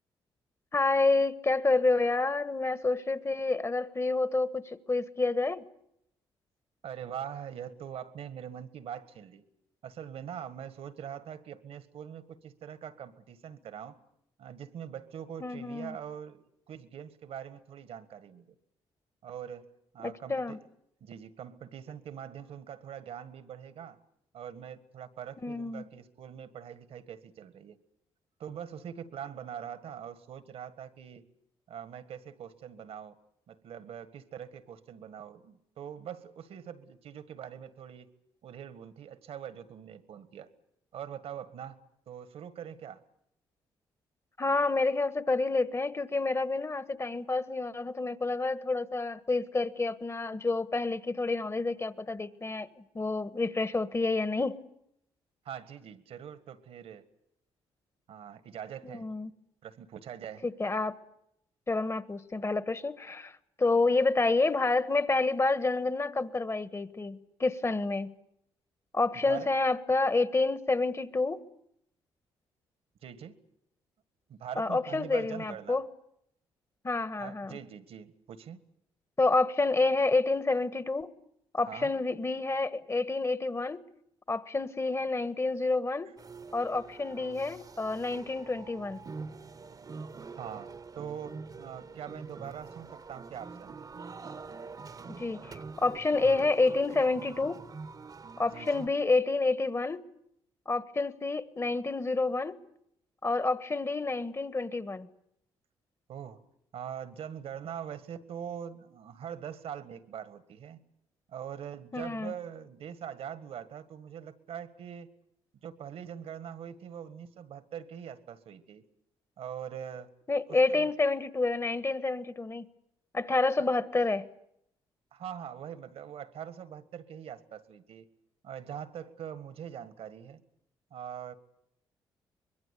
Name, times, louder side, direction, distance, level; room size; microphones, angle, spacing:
voice 1, 0.7-5.6 15.4-16.0 20.0-20.6 25.4-25.8 44.4-52.7 52.9-54.6 58.8-59.3 60.4-60.9 61.7-68.1 68.9-71.4 74.6-75.9 76.8-77.6 79.2-81.1 81.5-83.8 84.3-86.1 86.5-89.0 95.2-97.6 98.4-100.0 100.7-102.6 103.2-105.1 111.9-112.3 120.3-122.7 123.1-124.3, left 3 dB, 25° left, 1.4 m, -29 dB
voice 2, 6.8-9.4 9.8-14.0 14.4-18.5 19.2-19.7 19.9-20.6 21.0-24.0 24.3-27.8 28.4-31.3 31.7-33.2 33.5-38.1 38.4-40.5 40.9-41.8 42.1-43.0 55.4-57.0 58.1-59.1 59.6-60.4 69.1-69.5 73.0-73.4 74.3-75.8 77.2-78.6 81.7-81.9 90.4-93.7 98.5-98.9 106.1-106.4 106.7-110.8 111.3-115.1 115.6-118.8 119.4-120.1 120.5-120.9 125.1-128.1 128.4-130.4 130.9-131.4, right 9 dB, 70° right, 1.7 m, -43 dB
sound 1, 86.2-98.9, right 4 dB, 35° right, 1.0 m, -45 dB
24.5 x 21.5 x 8.4 m
supercardioid pair, 65°, 10 cm